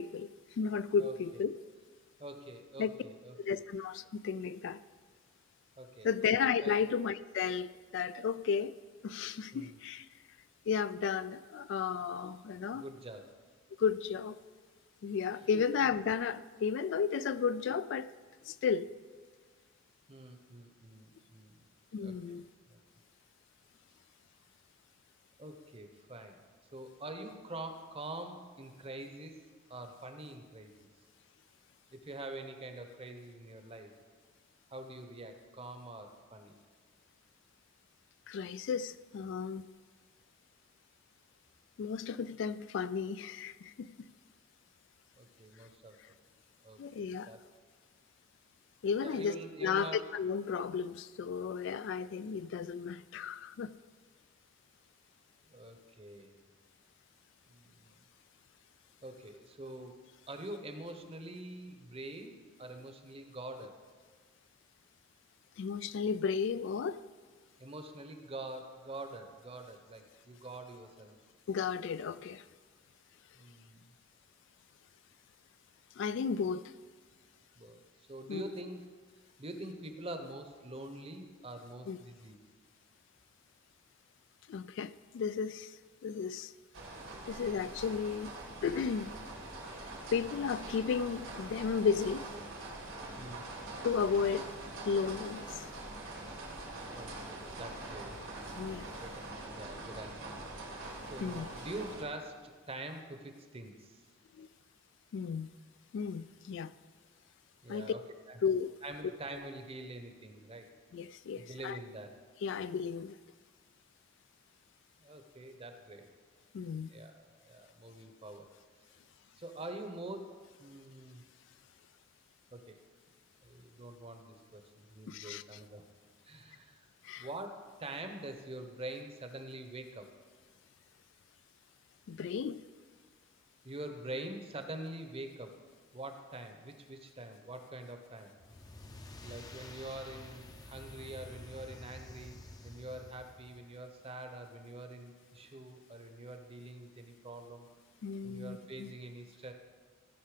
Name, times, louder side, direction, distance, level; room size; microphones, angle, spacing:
voice 1, 0.0-1.5 2.8-2.9 3.4-4.8 6.0-8.7 9.0-10.1 10.7-12.8 13.8-14.4 15.0-18.1 18.5-18.9 21.9-22.4 38.3-39.7 41.8-44.1 46.8-47.3 48.8-49.3 49.6-53.7 65.6-67.0 71.5-72.4 76.0-76.7 78.3-78.4 81.9-82.0 84.5-86.5 87.3-88.3 88.6-89.2 90.1-92.3 93.8-94.5 94.9-95.6 98.6-98.9 101.2-101.5 104.4-104.5 105.1-105.5 105.9-106.7 107.7-107.9 108.4-108.7 110.9-111.8 112.4-113.2 116.5-116.9 125.1-125.4 127.0-127.3 132.1-132.6 148.0-148.9, left 6 dB, 65° left, 0.3 m, -33 dB
voice 2, 1.0-1.4 2.2-3.4 5.8-6.1 6.6-6.8 9.5-9.8 12.7-13.2 20.1-21.6 22.0-22.1 22.7-22.8 25.4-26.4 26.7-29.4 29.7-30.9 32.0-33.9 34.7-36.6 45.2-46.0 46.6-46.8 47.3-47.4 49.0-50.0 55.5-56.4 57.5-57.9 59.0-59.9 60.3-62.3 62.6-63.7 67.6-71.2 73.3-73.9 77.6-77.8 78.1-78.8 79.4-82.4 93.2-93.5 96.9-98.1 99.0-100.2 101.1-104.0 107.6-108.0 108.3-108.4 108.8-110.7 111.4-112.1 115.0-116.1 116.9-118.5 119.4-120.3 120.6-121.2 122.5-122.8 123.4-125.8 126.2-126.8 127.2-130.1 133.6-135.5 135.9-138.3 139.2-142.4 142.6-147.7 148.2-149.5, right 1 dB, 30° right, 0.9 m, -45 dB
sound 1, 86.7-102.0, right 2 dB, 80° right, 2.3 m, -44 dB
sound 2, 138.3-143.7, left 2 dB, 20° left, 0.6 m, -50 dB
15.0 x 5.5 x 5.0 m
head